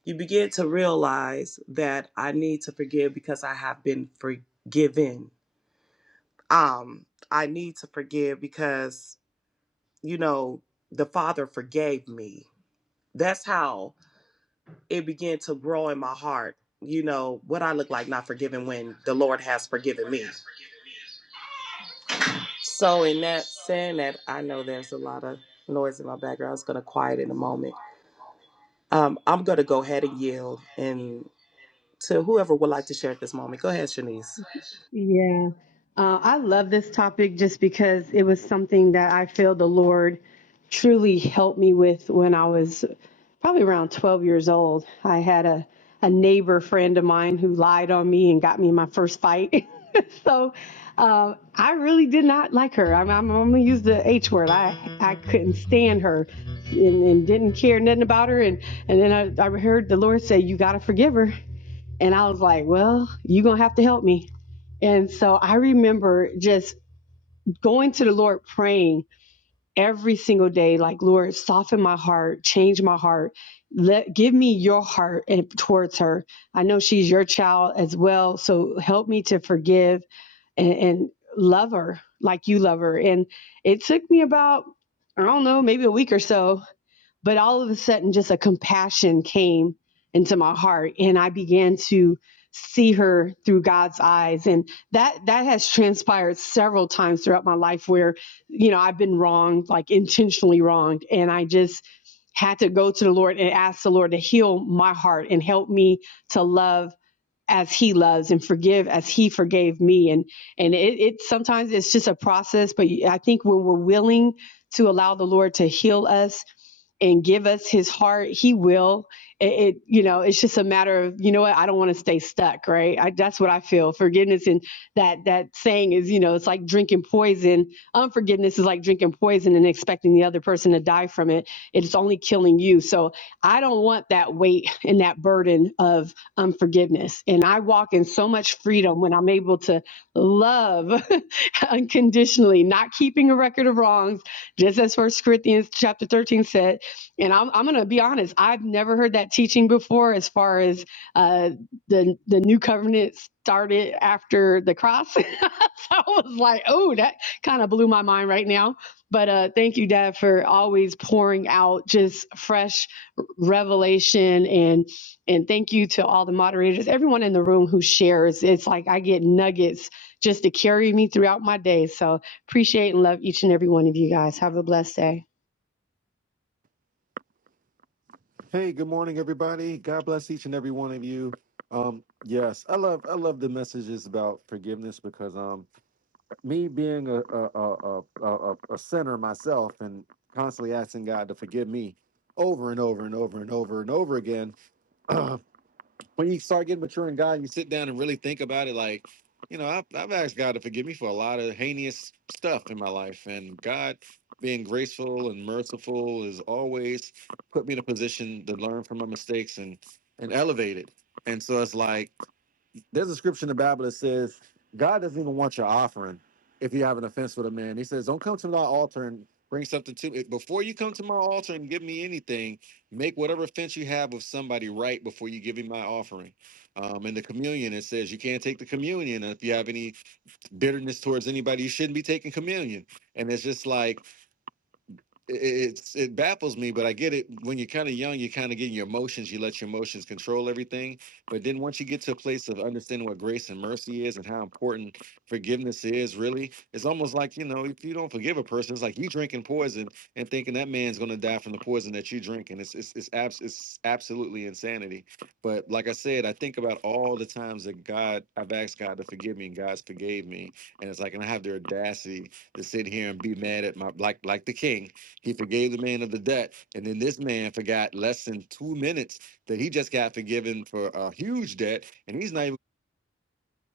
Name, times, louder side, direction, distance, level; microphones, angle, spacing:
voice 1, 0.0-4.4 4.7-5.3 6.5-7.0 7.3-9.0 10.0-10.6 10.9-12.4 13.1-13.9 14.9-16.5 16.8-25.4 25.7-27.9 28.2-28.3 28.9-31.3 31.6-31.7 32.0-34.8, equal, ahead, 1.0 m, -26 dB
voice 2, 34.9-35.5 36.0-40.2 40.7-42.9 43.4-45.6 46.0-56.3 56.7-61.4 62.0-64.3 64.8-66.7 67.5-69.0 69.8-80.2 80.6-84.6 85.2-86.7 87.2-89.7 90.1-92.2 92.5-101.8 102.4-106.9 107.5-116.4 117.0-136.1 136.4-175.2, left 4 dB, 40° left, 0.5 m, -19 dB
sound 1, 52.8-67.5, equal, 25° left, 5.8 m, -35 dB
voice 3, 178.5-181.4 181.7-185.6 186.4-190.0 190.3-191.9 192.4-194.5 195.1-195.4 196.2-199.2 199.5-202.1 202.4-204.1 204.4-207.3 207.5-209.8 210.2-210.9 211.3-212.1 212.9-214.4 214.7-216.2 216.6-219.2 219.5-234.2 234.9-235.0 235.3-272.6, right 4 dB, 45° right, 0.6 m, -29 dB
head